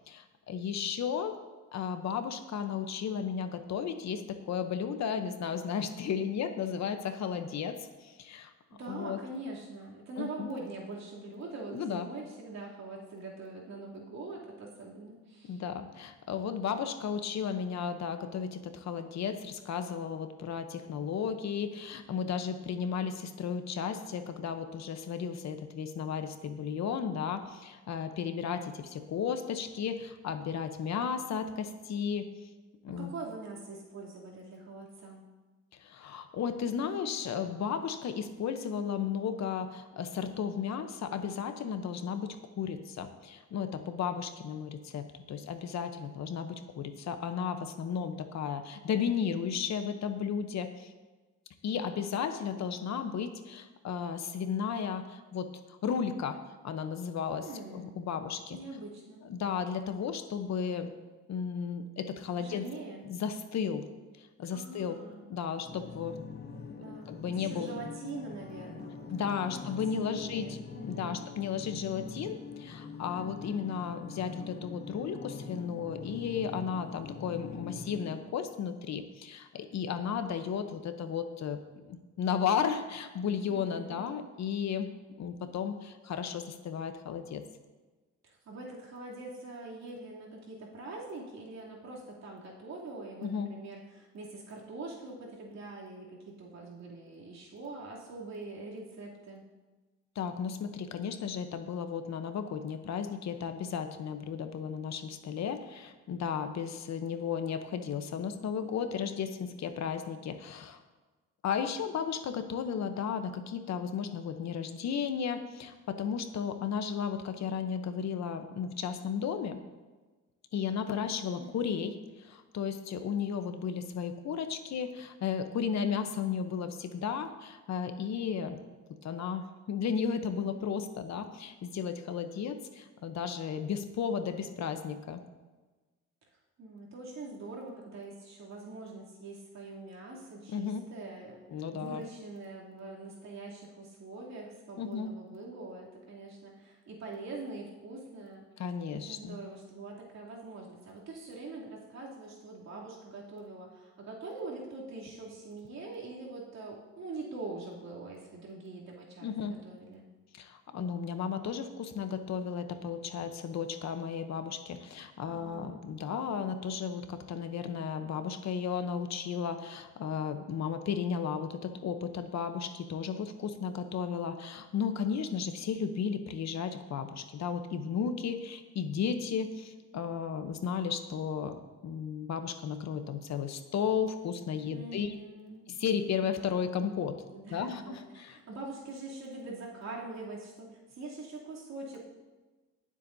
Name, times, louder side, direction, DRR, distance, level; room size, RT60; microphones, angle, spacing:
voice 1, 0.1-1.4 1.7-8.5 8.9-9.2 10.2-10.5 11.7-12.1 15.5-32.3 32.8-33.1 35.8-50.9 51.6-57.5 57.7-58.6 59.3-60.9 61.3-62.7 63.0-63.9 64.2-65.0 65.3-66.2 66.7-67.7 69.1-70.6 70.8-84.9 85.2-87.4 93.2-93.5 100.2-110.8 111.4-119.6 120.5-128.6 129.0-135.2 140.5-140.8 141.5-142.0 144.8-145.1 148.6-149.4 159.2-159.5 160.3-185.1 185.7-187.2 187.5-188.4, left 7 dB, 60° left, 8 dB, 0.9 m, -34 dB
voice 2, 8.8-15.6 33.0-35.2 57.4-57.9 58.5-59.2 62.4-63.1 64.5-65.2 66.8-69.6 69.9-71.1 83.5-84.0 88.2-99.4 121.4-121.7 136.6-148.4 149.0-160.0 165.3-165.8 184.7-185.6 187.3-192.0, right 2 dB, 60° right, -4 dB, 3.0 m, -43 dB
sound 1, 65.6-78.2, left 5 dB, 35° left, 1.0 m, -44 dB
20.0 x 7.5 x 2.7 m, 1.3 s
cardioid pair, 90°, 30 cm